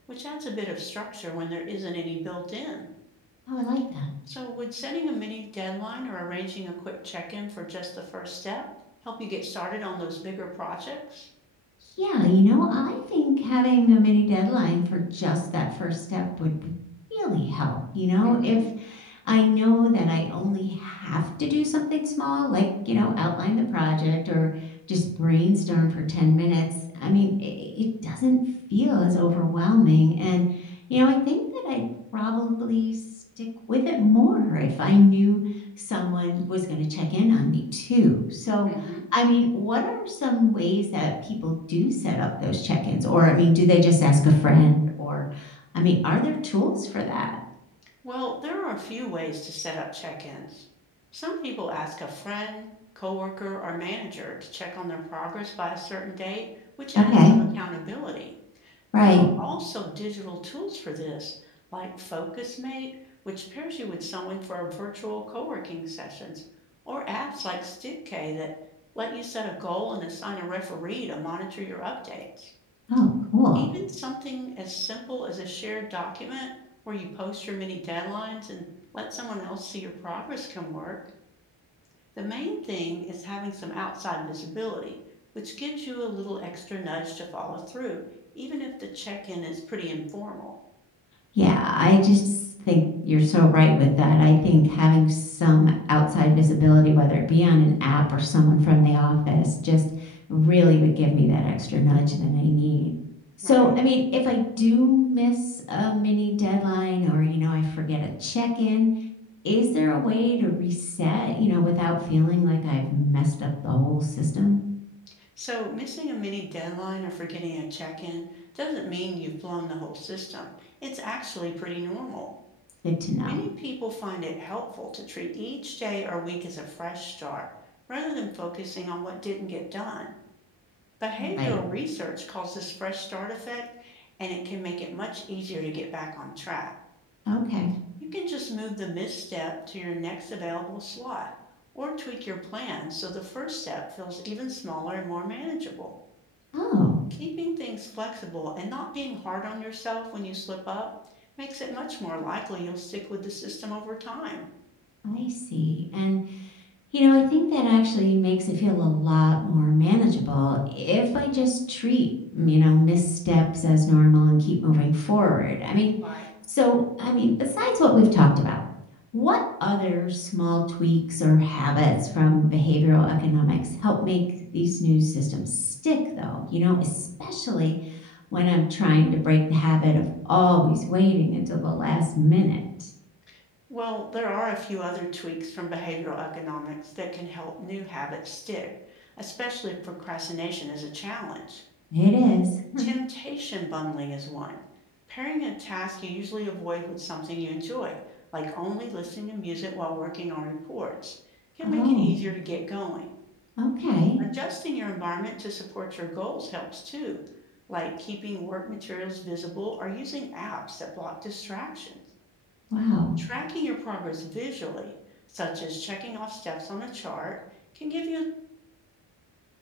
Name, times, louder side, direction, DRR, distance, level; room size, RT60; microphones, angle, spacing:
voice 1, 0.1-2.9 4.3-8.7 9.0-11.3 18.2-18.6 38.6-39.1 48.0-50.7 51.1-52.7 53.0-58.3 58.6-66.4 66.9-68.5 69.0-72.5 73.5-76.5 76.9-78.6 78.9-81.0 82.2-84.9 85.4-88.0 88.3-90.5 103.4-103.7 115.2-122.3 123.2-127.5 127.9-130.1 131.0-136.7 138.1-141.3 141.7-145.9 147.2-150.9 151.1-154.5 166.0-166.2 183.3-183.4 183.7-191.6 192.8-194.6 195.1-203.2 204.2-207.2 207.7-212.0 213.2-214.9 215.3-218.2, equal, ahead, -2 dB, 0.4 m, -34 dB
voice 2, 3.5-4.1 12.0-16.7 17.1-18.6 18.9-26.6 26.9-28.4 28.7-31.8 32.1-33.0 33.4-35.4 35.9-38.7 39.1-47.3 57.0-57.4 58.9-59.2 72.9-73.6 91.3-92.4 92.6-102.9 103.4-105.4 105.7-108.9 109.4-114.6 122.8-123.4 131.2-131.5 137.3-137.7 146.5-147.0 155.0-156.2 156.9-168.6 169.1-174.2 174.5-176.9 177.2-182.9 191.9-192.5 192.7-192.9 201.6-202.1 203.6-204.2 212.7-213.2, left 2 dB, 40° left, 1 dB, 0.8 m, -21 dB
5.8 x 2.2 x 2.6 m, 0.77 s
wide cardioid pair, 155°, 46 cm